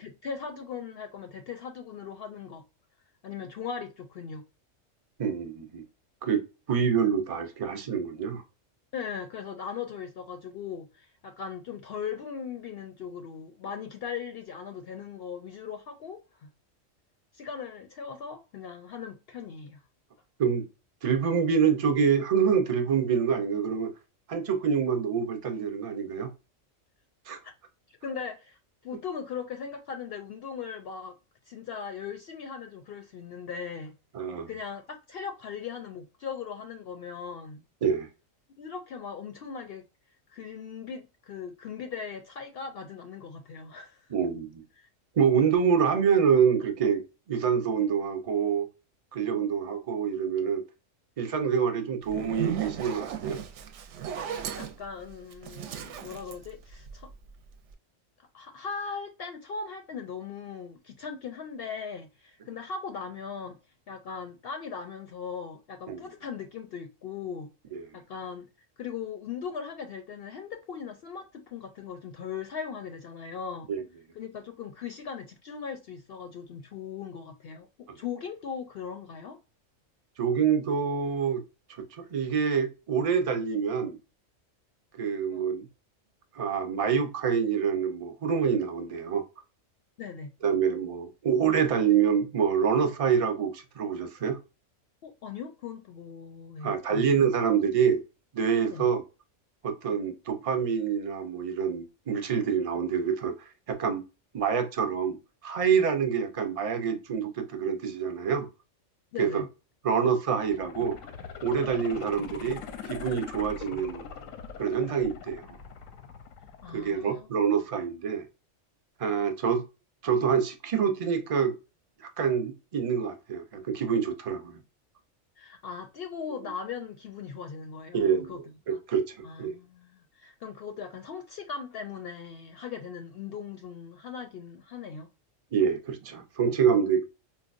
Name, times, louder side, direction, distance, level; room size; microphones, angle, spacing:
voice 1, 0.0-2.6 3.2-4.4 8.9-16.5 17.3-19.8 27.4-27.5 28.0-31.2 31.5-34.0 34.5-37.6 38.6-39.8 40.3-44.0 44.8-44.9 54.5-57.1 58.2-63.6 63.9-67.5 67.9-68.5 68.8-73.7 74.1-79.4 85.3-85.4 90.0-90.3 95.0-97.0 98.7-98.9 109.1-109.5 116.6-117.5 125.4-128.4 128.7-128.8 129.2-135.1, left 6 dB, 65° left, 0.7 m, -39 dB
voice 2, 5.2-5.8 6.2-8.4 20.4-20.6 21.0-23.9 24.3-26.3 27.3-27.4 34.1-34.5 37.8-38.1 44.1-44.6 45.2-48.7 49.1-50.6 51.2-53.4 65.9-66.0 67.7-67.9 73.7-73.8 80.2-81.4 81.8-84.0 85.0-85.7 86.4-89.2 90.4-94.4 96.6-98.0 98.3-99.0 99.6-103.4 103.7-104.0 104.3-105.2 105.4-108.5 109.2-109.4 109.8-111.0 111.4-112.6 112.9-114.0 114.6-115.4 116.7-118.2 119.0-119.6 120.0-121.5 122.0-124.6 127.9-129.6 135.5-137.0, right 7 dB, 45° right, 0.4 m, -26 dB
Zipper (clothing), 52.0-57.3, right 9 dB, 70° right, 0.8 m, -36 dB
sound 1, 110.4-117.4 117.8-117.9, left 6 dB, 85° left, 1.0 m, -42 dB
4.6 x 2.2 x 2.4 m
omnidirectional pair, 1.3 m